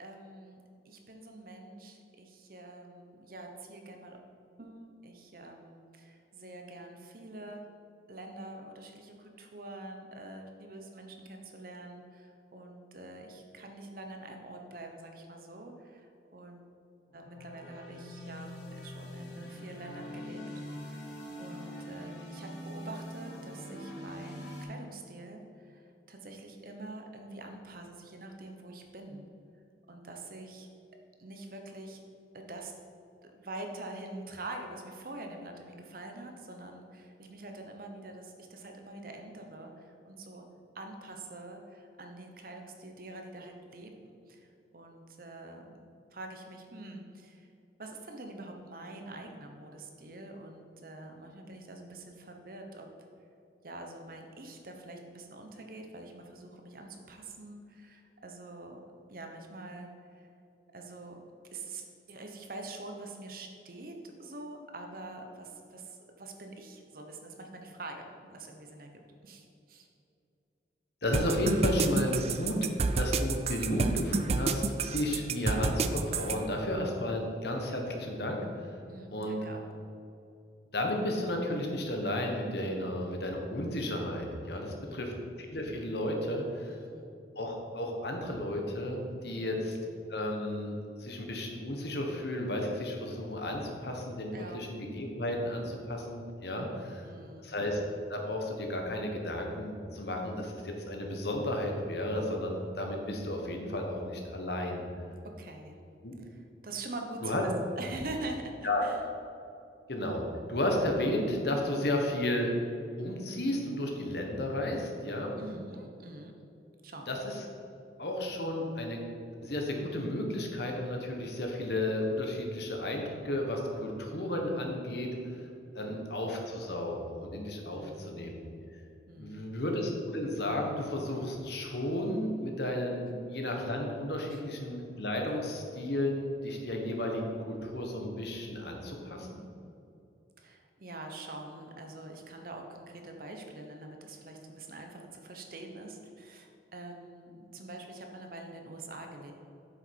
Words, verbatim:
Ähm, ich bin so 'n Mensch, ich, ähm, ja, ziehe gern mal um. Ich, ähm, sehe gern viele Länder, unterschiedliche Kulturen, äh, liebe es, Menschen kennenzulernen und, äh, ich kann nicht lange an einem Ort bleiben, sage ich mal so. Und, äh, mittlerweile habe ich, ja, äh, schon in vier Ländern gelebt und, äh, ich habe beobachtet, dass sich mein Kleidungsstil tatsächlich immer irgendwie anpasst, je nachdem, wo ich bin. Und dass ich, äh, nicht wirklich, äh, das weiterhin trage, was mir vorher in dem Land irgendwie gefallen hat, sondern ich mich halt dann immer wieder das ich das halt immer wieder ändere und so anpasse an den Kleidungsstil derer, die da halt leben. Und, äh, frage ich mich: „Hm, was ist denn denn überhaupt mein eigener Modestil?“ Und, äh, manchmal bin ich da so 'n bisschen verwirrt, ob, ja, so mein Ich da vielleicht 'n bisschen untergeht, weil ich immer versuche, mich anzupassen. Also, ja, manchmal also, ist es ja, also, ich weiß schon, was mir steht so, aber was was was bin ich so 'n bisschen? Das ist manchmal die Frage, was irgendwie Sinn ergibt. Das ist auf jeden Fall schon mal gut, dass du genug gefunden hast, dich dir anzuvertrauen. Dafür erst mal ganz herzlichen Dank. Mhm, ja, Und gerne. damit bist du natürlich nicht allein mit deiner mit deiner Unsicherheit. Ja, das betrifft viele, viele Leute, Mhm. auch auch andere Leute, die jetzt, ähm, sich 'n bisschen unsicher fühlen, weil sie sich versuchen anzupassen, den Ja. örtlichen Gegebenheiten anzupassen, ja? Das Mhm. heißt, da brauchst du dir gar keine Gedanken zu machen, dass das jetzt eine Besonderheit wäre, sondern damit bist du auf jeden Fall auch nicht allein. Okay. Hm. Das ist schon mal gut Du zu hast wissen. ja, genau. Du hast erwähnt, dass du sehr viel umziehst und durch die Länder reist, ja? Mhm, mhm. Schon. Das ist auch schon eine sehr, sehr gute Möglichkeit, um natürlich sehr viele unterschiedliche Eindrücke, was Kulturen angeht, ähm, aufzusaugen und in dich Mhm. aufzunehmen. Mhm. W würdest du denn sagen, du versuchst schon mit deinen je nach Land unterschiedlichen Kleidungsstilen dich der jeweiligen Kultur so 'n bisschen anzupassen? Ja, schon. Also, ich kann da auch konkrete Beispiele nennen, damit das vielleicht so 'n bisschen einfacher zu verstehen ist. Ähm, zum Beispiel, ich habe mal 'ne Weile in den USA gelebt.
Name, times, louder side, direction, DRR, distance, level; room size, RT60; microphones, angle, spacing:
voice 1, 0.0-4.2 4.6-7.7 8.1-16.7 17.1-20.4 20.7-29.3 29.9-30.7 31.2-32.0 32.3-32.7 33.2-40.4 40.7-44.5 44.7-45.8 46.1-47.5 47.8-52.9 53.6-58.8 59.1-60.3 60.7-61.2 61.5-69.9 78.9-79.7 84.5-85.1 86.7-87.1 89.2-89.6 94.3-94.6 96.4-97.5 105.4-105.8 106.2-107.5 107.8-109.0 115.4-116.3 116.8-117.1 125.8-126.1 127.7-128.1 129.1-129.5 134.3-134.4 140.4-149.3, right 2 dB, 50° right, 3 dB, 1.0 m, -45 dB
sound 1, 17.1-24.6, equal, 85° left, 2.1 m, -43 dB
voice 2, 71.0-72.7 72.9-78.7 79.1-79.4 80.7-85.1 85.5-86.8 87.4-89.8 90.1-97.0 97.4-97.8 98.1-104.8 106.0-106.2 107.2-107.4 108.6-108.9 109.9-112.5 113.0-115.3 117.1-117.4 118.0-119.0 119.4-125.5 125.7-128.4 129.2-139.4, left 1 dB, 65° left, 2 dB, 1.4 m, -33 dB
sound 2, 71.1-76.4, right 4 dB, 35° right, 0.4 m, -29 dB
8.3 x 7.1 x 4.7 m, 2.6 s
head